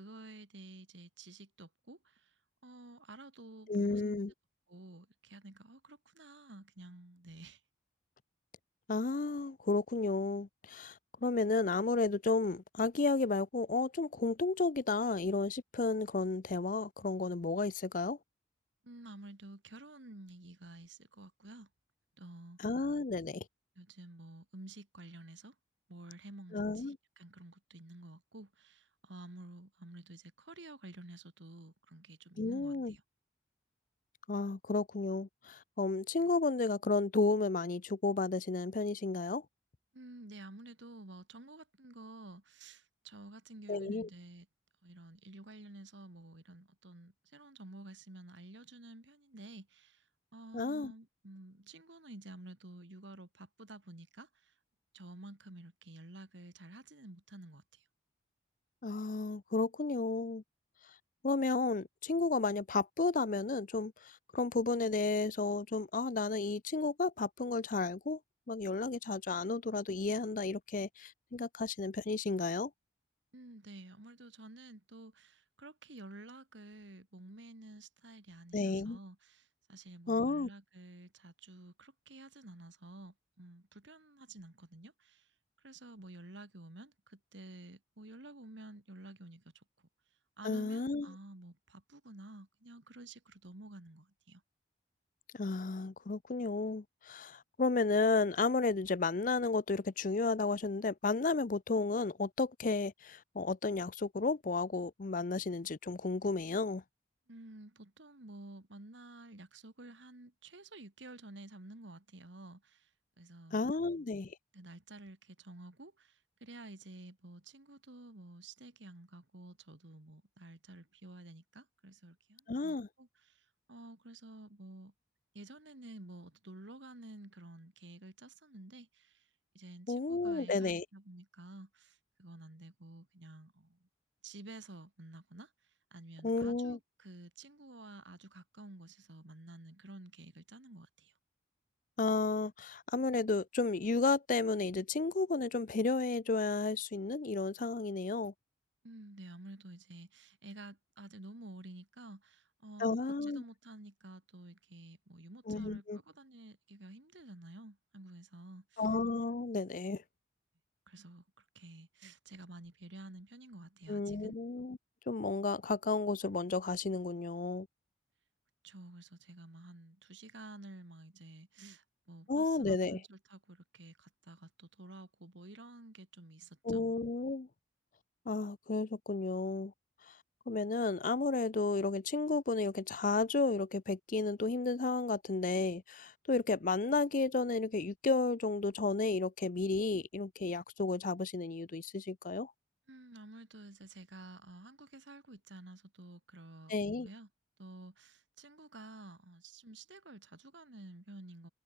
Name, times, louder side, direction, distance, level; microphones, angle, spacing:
voice 1, 0.0-2.3 2.6-4.0 4.7-7.6 18.8-21.7 22.2-22.6 23.8-25.6 25.9-33.0 39.9-44.5 44.8-50.1 50.3-54.5 54.9-57.8 73.3-85.3 85.6-89.9 90.4-94.4 107.3-112.9 113.2-114.0 114.5-124.9 125.3-129.3 129.5-133.9 134.2-135.5 135.9-141.1 148.8-153.0 153.3-158.8 160.9-164.4 168.6-176.8 192.9-196.8 197.1-197.3 197.6-201.5, right 2 dB, 80° right, 2.2 m, -52 dB
voice 2, 3.7-4.3 8.9-18.2 22.6-23.4 26.5-27.0 32.4-32.9 34.3-39.4 43.7-44.1 50.5-50.9 58.8-60.4 61.2-68.2 68.5-72.7 78.5-79.0 80.1-80.5 90.4-91.1 95.3-106.8 113.5-114.4 122.5-122.9 129.9-130.8 136.2-136.8 142.0-148.3 152.8-153.4 155.5-156.0 158.8-160.0 163.9-164.8 165.1-167.7 172.3-173.0 176.6-177.5 178.3-179.7 180.1-180.2 180.5-192.5 196.7-197.1, left 3 dB, 45° left, 0.5 m, -32 dB
head